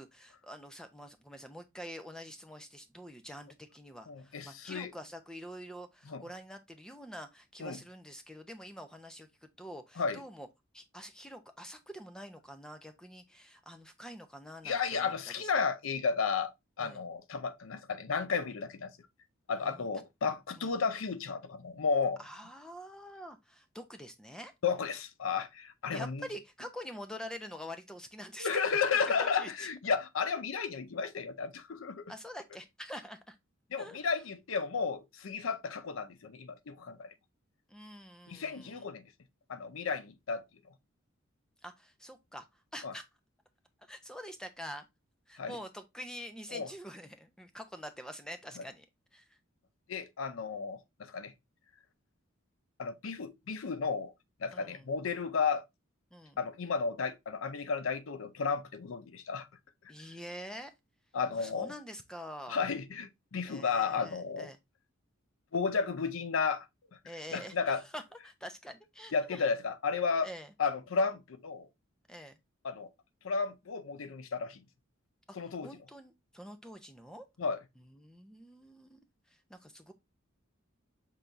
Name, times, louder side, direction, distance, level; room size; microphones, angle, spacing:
voice 1, 0.0-10.5 10.7-15.6 16.8-17.0 19.6-19.9 20.6-20.7 22.2-24.5 25.9-28.5 29.1-29.7 32.1-33.4 33.8-34.0 37.7-38.9 41.6-42.5 42.7-43.0 43.9-44.9 45.3-48.9 49.1-49.4 54.5-54.9 56.1-56.4 59.9-60.7 61.3-62.6 63.5-64.6 67.1-69.5 70.2-70.5 72.1-72.4 75.3-75.4 75.6-77.3 77.8-79.0 79.5-79.9, equal, 5° left, 0.5 m, -46 dB
voice 2, 4.1-4.9 6.1-6.2 7.6-7.8 10.0-10.2 14.6-16.5 16.8-18.9 19.5-22.2 24.6-26.2 28.4-32.1 33.7-37.1 38.3-39.1 39.5-40.4 42.8-42.9 45.4-45.6 46.5-46.7 49.9-51.3 52.8-54.1 54.4-55.6 56.4-59.5 61.1-61.7 62.5-64.5 65.5-66.7 67.3-67.8 69.1-70.3 70.6-71.7 72.6-72.9 73.2-74.6 75.4-75.7 77.4-77.6, left 5 dB, 80° left, 0.6 m, -33 dB
5.7 x 3.4 x 2.5 m
head